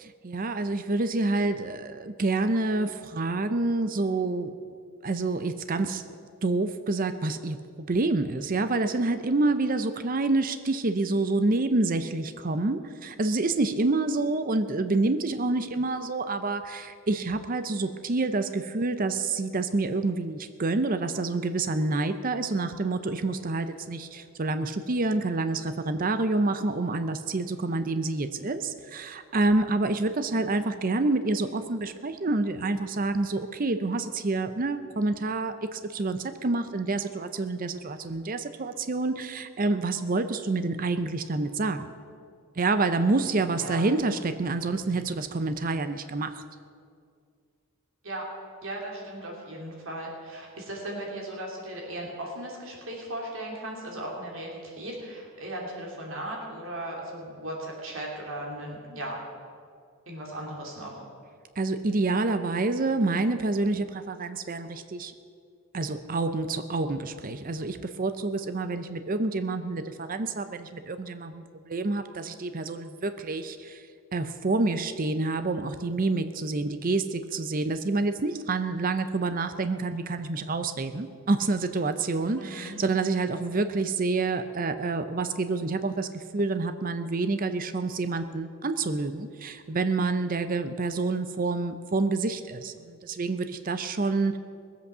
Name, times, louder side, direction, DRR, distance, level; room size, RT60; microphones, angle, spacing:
voice 1, 0.0-4.5 5.0-6.0 6.4-41.9 42.6-46.4 61.6-65.1 65.7-73.8 74.1-86.1 86.3-94.4, right 3 dB, 40° right, 10 dB, 0.6 m, -28 dB
voice 2, 48.6-59.2 60.1-60.9 82.4-82.8 94.0-94.4, right 1 dB, 65° right, -1 dB, 2.8 m, -37 dB
19.5 x 8.2 x 6.7 m, 2.2 s
head